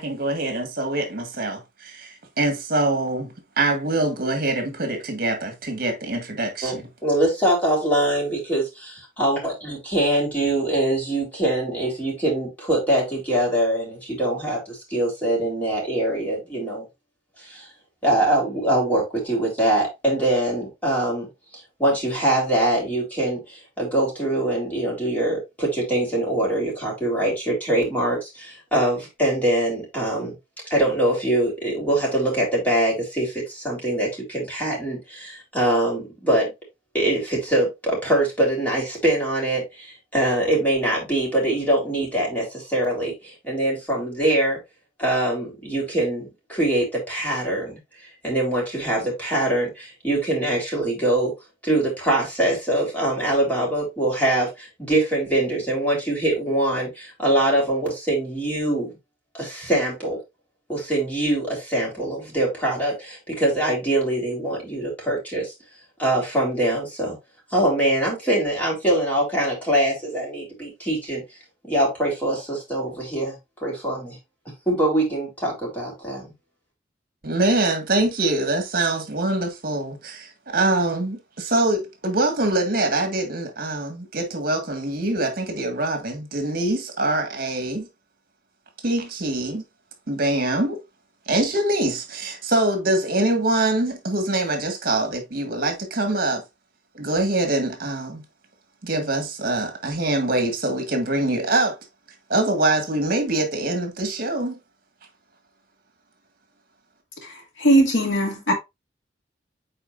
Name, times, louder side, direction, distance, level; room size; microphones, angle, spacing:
voice 1, 0.0-6.9 77.2-87.9 88.8-89.6 90.1-90.8 91.3-96.4 96.9-98.2 98.8-101.7 102.3-104.6, right 2 dB, 55° right, 1.8 m, -24 dB
voice 2, 6.6-16.8 17.4-17.7 18.0-21.3 21.8-30.3 30.7-36.5 36.9-44.6 45.0-47.8 48.2-51.3 51.6-58.9 59.3-60.2 60.7-65.5 66.0-67.2 67.5-71.2 71.7-73.3 73.6-74.2 74.7-76.3, right 1 dB, 10° left, 3.8 m, -23 dB
voice 3, 107.2-108.5, right 1 dB, 85° left, 2.3 m, -20 dB
8.7 x 4.6 x 2.6 m
head